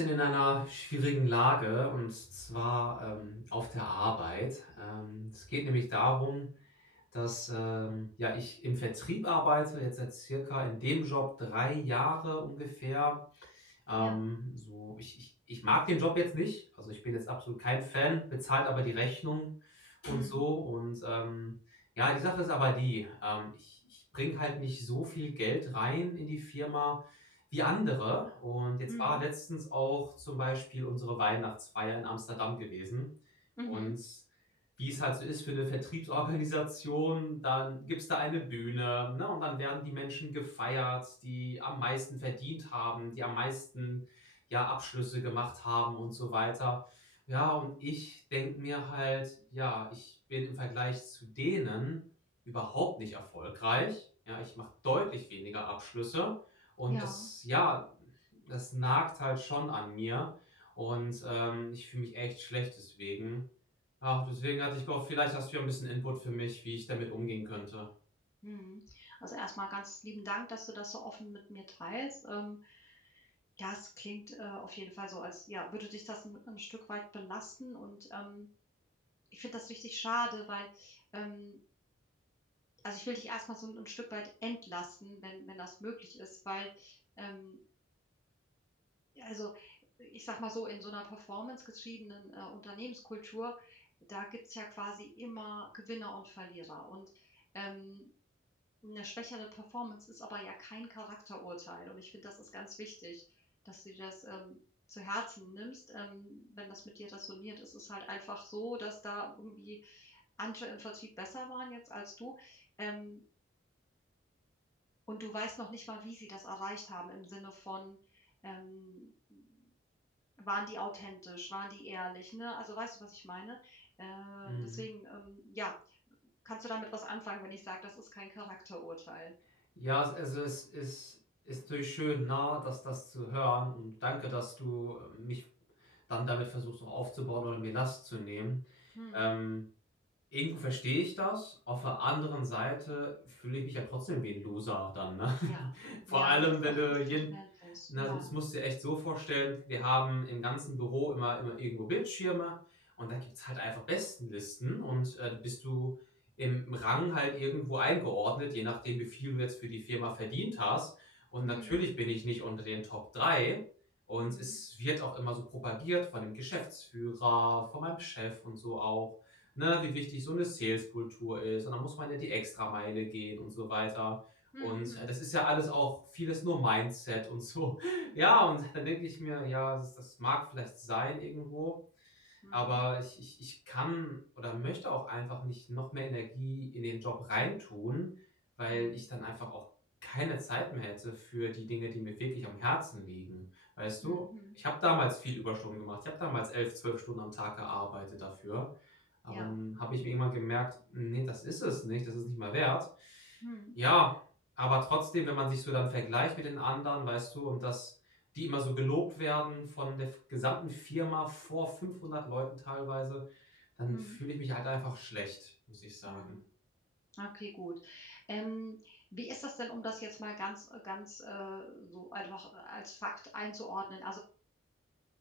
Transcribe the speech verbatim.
in einer schwierigen Lage und zwar ähm, auf der Arbeit. Ähm, es geht nämlich darum, dass ähm, ja, ich im Vertrieb arbeite, jetzt seit circa in dem Job drei Jahre ungefähr. Ja, Ähm, so, ich, ich, ich mag den Job jetzt nicht, also ich bin jetzt absolut kein Fan, bezahlt aber die Rechnung und mhm, so. Und ähm, ja, die Sache ist aber die, ähm, ich, ich bringe halt nicht so viel Geld rein in die Firma wie andere. Und jetzt war mhm, letztens auch zum Beispiel unsere Weihnachtsfeier in Amsterdam gewesen. Und mhm, wie es halt so ist für eine Vertriebsorganisation, dann gibt's da eine Bühne, ne, und dann werden die Menschen gefeiert, die am meisten verdient haben, die am meisten, ja, Abschlüsse gemacht haben und so weiter. Ja, und ich denke mir halt, ja, ich bin im Vergleich zu denen überhaupt nicht erfolgreich. Ja, ich mache deutlich weniger Abschlüsse und ja, das, ja, das nagt halt schon an mir und, ähm, ich fühle mich echt schlecht deswegen. Ja, deswegen hatte ich gehofft, vielleicht hast du ja 'n bisschen Input für mich, wie ich damit umgehen könnte. mhm. Also, erstmal ganz lieben Dank, dass du das so offen mit mir teilst. Ähm, ja, es klingt, äh, auf jeden Fall so, als, ja, würde dich das 'n 'n Stück weit belasten und, ähm, ich finde das richtig schade, weil, ähm also, ich will dich erstmal so 'n 'n Stück weit entlasten, wenn wenn das möglich ist, weil, ähm also, ich sage mal so, in so einer performancegetriebenen, äh, Unternehmenskultur, da gibt's ja quasi immer Gewinner und Verlierer. Und, ähm, 'ne schwächere Performance ist aber ja kein Charakterurteil. Und ich finde, das ist ganz wichtig, dass du dir das, ähm, zu Herzen nimmst, ähm, wenn das mit dir resoniert. Es ist halt einfach so, dass da irgendwie andere im Vertrieb besser waren jetzt als du. Ähm, und du weißt noch nicht mal, wie sie das erreicht haben im Sinne von, ähm waren die authentisch? Waren die ehrlich, ne? Also, weißt du, was ich meine? Äh, Mhm. deswegen, ähm, ja, kannst du damit was anfangen, wenn ich sage, das ist kein Charakterurteil? Ja, es also, es ist ist natürlich schön, ne, dass das zu hören und danke, dass du, äh, mich dann damit versuchst auch aufzubauen oder mir Last zu nehmen. Mhm. Ähm, Irgendwo verstehe ich das. Auf der anderen Seite fühle ich mich ja trotzdem wie 'n Loser dann, ne? Ja. Vor Ja, das allem, wenn das du ist jeden verständlich. na, das Ja. musst du dir echt so vorstellen, wir haben im ganzen Büro immer immer irgendwo Bildschirme und da gibt's halt einfach Bestenlisten und, äh, bist du im Rang halt irgendwo eingeordnet, je nachdem, wie viel du jetzt für die Firma verdient hast. Und Mhm. natürlich bin ich nicht unter den Top drei und Mhm. es wird auch immer so propagiert von dem Geschäftsführer, von meinem Chef und so auch, ne, wie wichtig so eine Sales-Kultur ist und dann muss man ja die Extrameile gehen und so weiter. Und, äh, Mhm. das ist ja alles auch vieles nur Mindset und so. Ja, und dann denke ich mir: „Ja, das das mag vielleicht sein irgendwo, Mhm. aber ich ich ich kann oder möchte auch einfach nicht noch mehr Energie in den Job reintun, weil Mhm. ich dann einfach auch keine Zeit mehr hätte für die Dinge, die mir wirklich am Herzen liegen. Weißt du? Mhm. Ich habe damals viel Überstunden gemacht. Ich habe damals elf, zwölf Stunden am Tag gearbeitet dafür. Aber Ja. dann habe ich mir irgendwann gemerkt: „Ne, das ist es nicht, das ist nicht mal wert." Mhm. Ja, aber trotzdem, wenn man sich so dann vergleicht mit den anderen, weißt du, und dass die immer so gelobt werden von der f gesamten Firma vor fünfhundert Leuten teilweise, dann Mhm. fühle ich mich halt einfach schlecht, muss ich sagen. Mhm. Okay, gut. Ähm, wie ist das denn, um das jetzt mal ganz, äh ganz, äh, so einfach als Fakt einzuordnen? Also,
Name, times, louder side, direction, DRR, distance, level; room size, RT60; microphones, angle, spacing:
voice 1, 0.0-6.5 7.1-19.5 19.8-21.5 22.0-33.1 33.7-34.0 34.8-46.8 47.3-52.0 52.5-56.3 56.8-57.8 58.4-60.3 60.6-63.4 64.0-67.9 124.5-124.8 129.8-131.1 131.4-135.4 136.1-138.6 139.1-139.6 140.3-147.3 147.9-152.5 153.0-155.9 156.4-160.9 161.3-163.6 164.1-169.1 169.6-174.2 174.6-181.7 182.5-188.1 188.6-189.6 190.0-193.4 193.8-194.2 194.6-198.7 199.2-203.4 203.8-204.2 204.6-207.9 208.3-213.2 213.8-216.2, left 1 dB, 65° left, -3 dB, 4.1 m, -34 dB
voice 2, 20.1-20.4 28.9-29.2 33.6-34.0 56.9-57.3 68.4-73.3 73.6-78.5 79.3-81.6 82.8-87.6 89.1-98.1 98.8-103.2 103.6-104.6 104.9-113.2 115.1-119.4 120.4-126.0 126.4-129.3 138.9-139.3 145.4-145.7 146.1-146.7 147.1-148.3 161.5-161.8 164.2-164.6 174.5-175.1 182.4-182.8 188.7-189.0 194.0-194.6 199.3-199.6 203.4-203.7 213.9-214.2 216.0-216.4 217.2-224.2, equal, 15° left, -2 dB, 1.3 m, -44 dB
9.0 x 6.5 x 2.5 m, 0.41 s
head